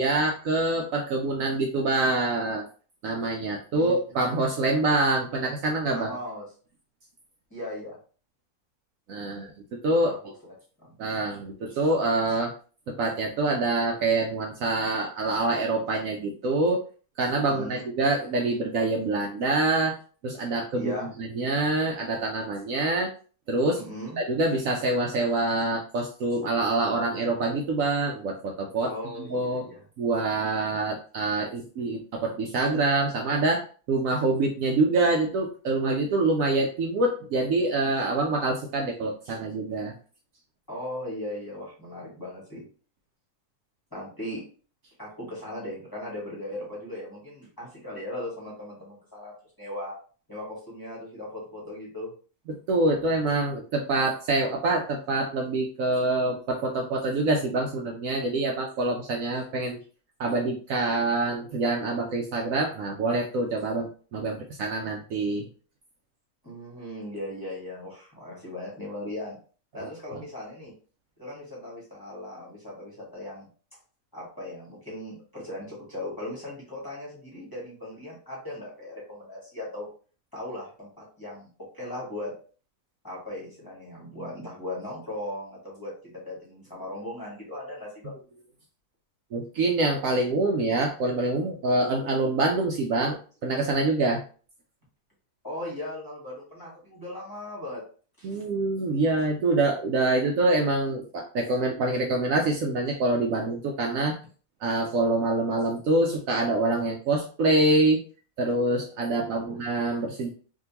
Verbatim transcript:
Ya ke perkebunan gitu Bang. Namanya tuh Farmhouse Lembang. Pernah ke sana nggak Bang? Iya iya. Nah itu tuh Bang, itu tuh uh, tempatnya tuh ada kayak nuansa ala-ala Eropanya gitu. Karena bangunan hmm. juga dari bergaya Belanda. Terus ada kebunannya, yeah. ada tanamannya. Terus hmm. kita juga bisa sewa-sewa kostum ala-ala orang Eropa gitu Bang. Buat foto-foto. Oh, iya. Buat uh, upload di Instagram, sama ada rumah hobbitnya juga gitu. Rumah itu lumayan imut, jadi uh, abang bakal suka deh kalau kesana juga. Oh iya iya, wah menarik banget sih. Nanti aku kesana deh, karena ada bergaya Eropa juga ya. Mungkin asik kali ya kalau sama teman-teman kesana terus nyewa nyewa kostumnya terus kita foto-foto gitu. Betul, itu emang tempat saya apa tempat lebih ke foto-foto juga sih Bang sebenarnya. Jadi ya Bang kalau misalnya pengen abadikan perjalanan Abang ke Instagram, nah boleh tuh coba Abang mampir ke sana nanti. Hmm, ya ya ya. Wah, makasih banyak nih Bang Rian. Nah, terus kalau misalnya nih, itu kan wisata-wisata alam, wisata-wisata yang apa ya, mungkin perjalanan cukup jauh. Kalau misalnya di kotanya sendiri dari Bang Rian ada nggak kayak rekomendasi atau tahulah tempat yang oke okay lah buat apa ya istilahnya ya, buat entah buat nongkrong atau buat kita datengin sama rombongan gitu, ada nggak sih Bang? Mungkin yang paling umum ya, paling paling umum uh, alun-alun Bandung sih Bang. Pernah ke sana juga? Oh iya, alun-alun Bandung pernah, tapi udah lama banget. Hmm, ya itu udah udah itu tuh emang rekomend paling rekomendasi sebenarnya kalau di Bandung tuh, karena uh, kalau malam-malam tuh suka ada orang yang cosplay. Terus ada bangunan bersih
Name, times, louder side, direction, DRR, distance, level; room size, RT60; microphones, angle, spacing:
voice 1, 0.0-2.7 3.0-6.1 9.1-9.5 9.8-10.2 11.0-12.5 12.9-16.8 17.2-20.0 20.2-20.9 21.2-23.1 23.5-23.8 24.2-28.9 29.2-29.6 30.0-39.9 52.5-59.8 60.2-65.5 69.8-69.9 89.3-93.2 93.4-94.2 98.2-104.1 104.6-108.0 108.4-110.3, right 2 dB, 70° right, 1 dB, 0.9 m, -25 dB
voice 2, 3.7-4.2 5.9-6.5 7.5-7.9 10.0-10.3 10.8-11.2 17.4-17.8 20.8-21.1 23.7-24.2 28.8-29.8 40.7-42.6 43.9-44.4 45.0-49.9 50.3-52.1 66.4-69.4 69.7-70.7 71.2-73.5 74.1-79.9 80.3-82.3 83.0-88.1 95.4-97.8 98.2-98.5 109.1-109.6, left 1 dB, 15° left, -6 dB, 1.2 m, -38 dB
3.7 x 2.7 x 2.8 m, 0.40 s
omnidirectional pair, 1.7 m